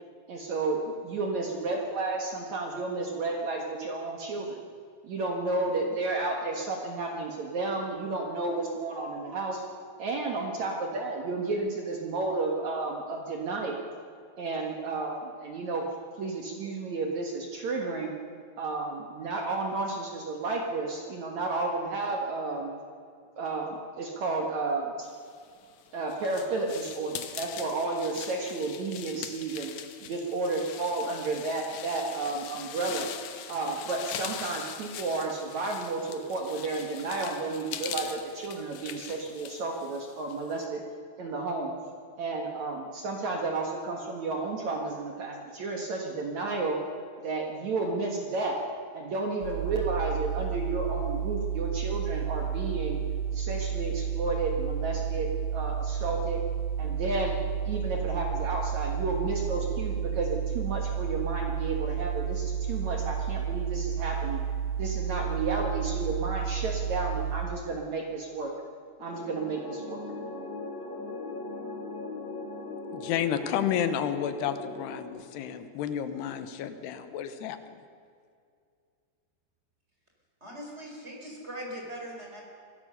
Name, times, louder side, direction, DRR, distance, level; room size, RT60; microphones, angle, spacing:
voice 1, 0.3-4.6 5.0-9.6 10.0-13.8 14.4-15.9 16.2-18.1 18.6-22.8 23.4-25.1 25.9-29.7 30.0-33.1 33.5-40.8 41.2-41.7 42.2-46.8 47.2-48.6 48.9-53.0 53.3-56.4 56.8-57.4 57.7-64.4 64.8-68.5 69.0-70.0, right 3 dB, 55° right, 1 dB, 2.4 m, -32 dB
sound 1, 25.5-40.6, left 9 dB, 70° left, 1.8 m, -42 dB
sound 2, 49.4-67.5, right 8 dB, 80° right, 4.1 m, -31 dB
sound 3, 69.0-75.1, left 2 dB, 45° left, 3.2 m, -39 dB
voice 2, 72.9-77.6, left 9 dB, 90° left, 10 dB, 3.2 m, -31 dB
voice 3, 80.4-82.4, equal, 15° right, -1 dB, 4.2 m, -40 dB
23.5 x 16.5 x 6.8 m, 2.3 s
omnidirectional pair, 4.7 m